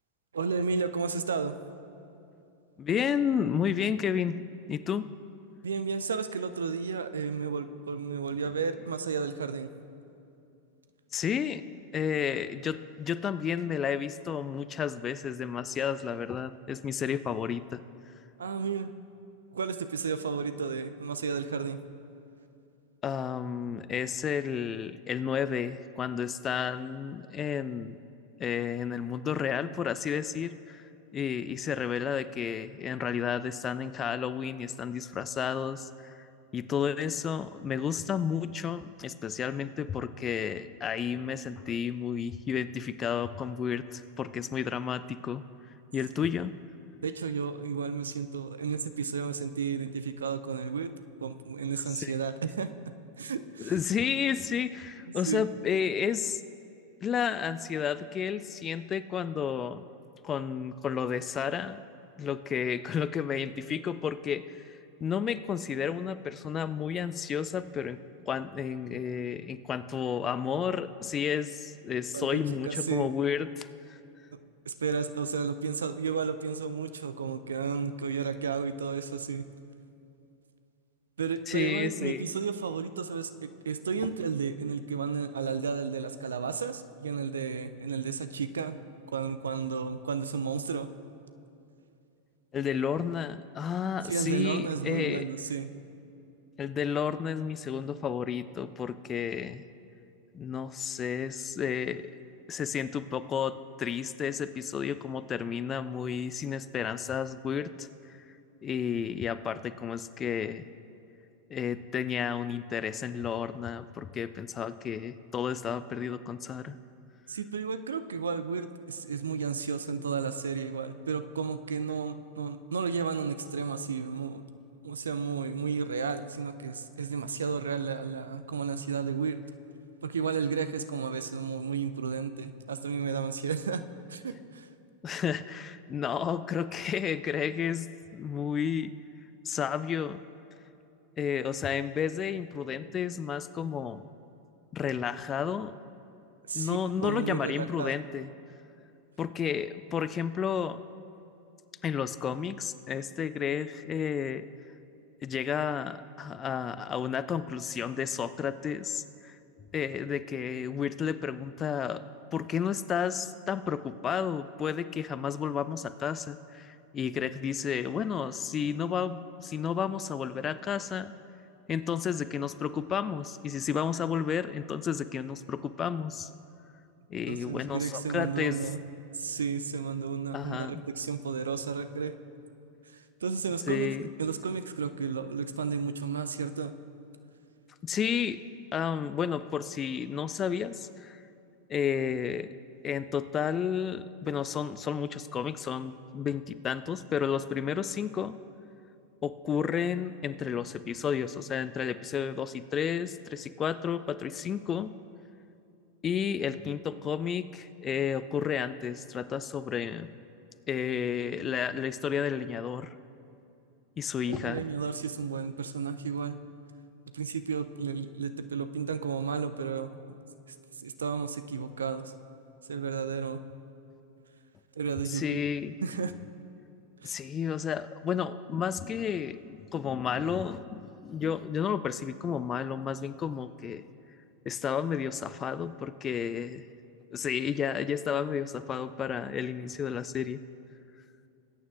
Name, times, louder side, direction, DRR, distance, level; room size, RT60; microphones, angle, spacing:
voice 1, 0.3-1.6 5.6-9.7 18.4-18.9 19.5-21.8 47.0-50.9 51.2-52.7 53.2-53.7 55.3-55.4 72.1-73.1 74.7-79.4 81.2-90.9 94.0-95.7 117.3-124.4 124.8-129.4 130.0-133.8 134.1-134.7 146.5-147.9 177.3-178.8 179.1-182.1 182.9-183.9 184.2-186.7 214.2-216.4 217.1-220.2 220.8-222.1 222.7-223.4 224.8-225.4 225.8-226.1 227.0-227.2, right 6 dB, 70° right, 12 dB, 0.4 m, -32 dB
voice 2, 2.8-4.4 4.7-5.1 11.1-11.6 11.9-17.8 23.0-28.0 28.4-30.9 31.1-36.3 36.5-45.4 45.9-46.5 51.9-52.1 53.6-56.4 57.0-59.8 60.2-61.8 62.2-68.0 68.3-74.0 81.5-82.3 92.5-95.3 96.6-99.6 100.3-102.1 102.5-108.2 108.6-110.7 111.5-116.8 135.0-137.9 138.1-138.9 139.4-140.2 141.2-144.0 144.7-145.7 146.5-148.3 149.2-150.8 151.8-154.4 155.2-159.4 159.7-162.0 162.3-171.1 171.7-176.3 177.1-178.6 180.3-180.8 183.7-184.1 187.8-188.4 188.7-191.2 191.7-192.5 192.8-198.4 199.2-204.9 206.0-210.1 210.7-213.0 214.0-214.7 225.1-225.7 227.0-233.8 234.5-236.6 237.1-240.4, left 8 dB, 25° left, 14 dB, 0.3 m, -32 dB
19.5 x 9.2 x 2.5 m, 2.7 s
figure-of-eight pair, 90°, 0 cm